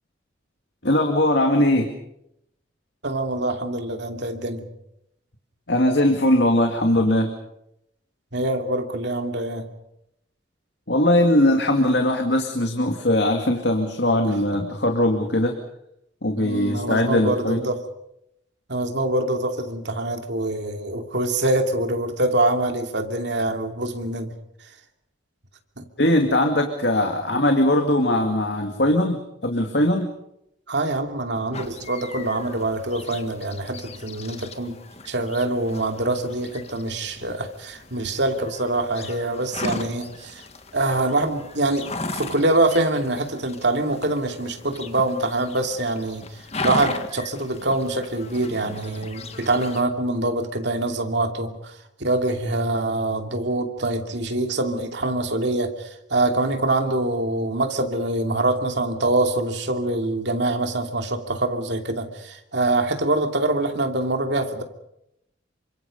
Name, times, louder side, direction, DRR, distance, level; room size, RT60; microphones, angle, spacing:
voice 1, 0.8-1.9 5.7-7.3 10.9-15.5 16.2-17.7 26.0-30.1, left 1 dB, 60° left, 4 dB, 2.4 m, -20 dB
voice 2, 3.0-4.7 8.3-9.7 16.4-17.8 18.7-24.3 25.8-25.9 30.7-34.8 35.1-40.4 40.7-41.9 42.1-46.2 46.6-51.5 52.0-64.6, right 2 dB, 60° right, 5 dB, 2.8 m, -24 dB
sound 1, 31.5-49.8, left 3 dB, 35° left, 1.7 m, -37 dB
28.5 x 25.0 x 5.5 m, 0.79 s
head